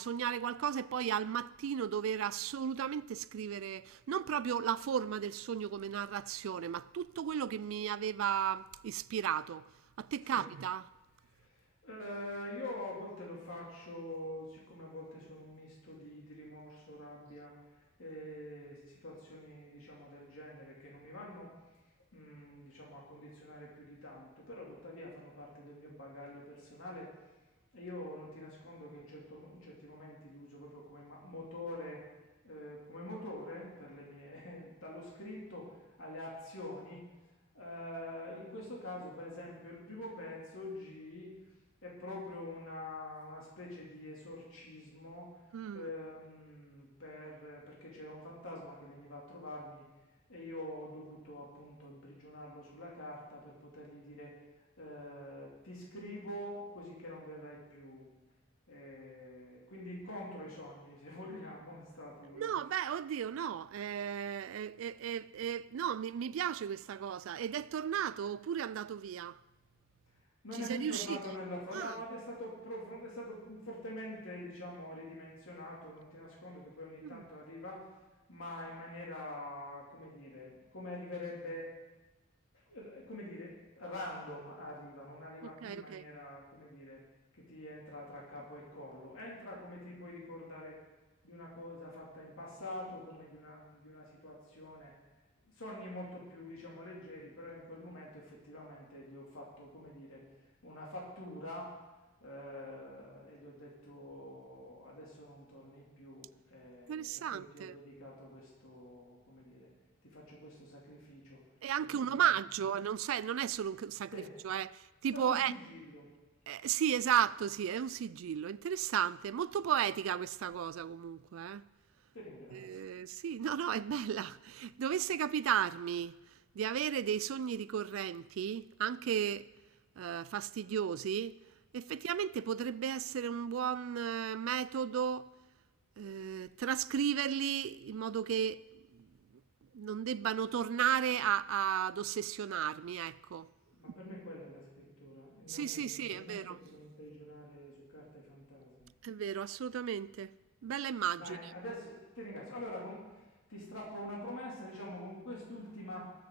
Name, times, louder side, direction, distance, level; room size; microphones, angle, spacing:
voice 1, 0.0-9.7 10.0-10.9 45.5-45.9 62.3-69.4 70.7-71.2 71.7-71.9 77.0-77.2 85.4-86.0 106.9-107.8 111.6-115.5 116.5-121.6 122.5-126.2 126.5-129.5 130.0-131.4 131.7-135.3 136.0-139.1 139.7-143.5 143.8-143.9 145.5-146.6 149.0-150.3 150.6-151.4, right 9 dB, 80° right, 0.3 m, -34 dB
voice 2, 11.3-17.5 18.0-21.5 22.1-27.1 27.7-32.0 32.4-37.0 37.5-41.4 41.8-45.3 45.7-49.8 50.3-54.4 54.8-58.1 58.7-62.5 70.4-77.9 78.3-81.7 82.7-87.0 87.4-90.8 91.2-94.9 95.5-100.2 100.6-101.8 102.2-109.7 110.0-111.4 111.8-112.0 114.1-114.3 115.1-116.1 122.1-122.9 143.7-148.9 151.2-156.1, left 1 dB, 90° left, 2.6 m, -46 dB
20.5 x 7.7 x 3.8 m
head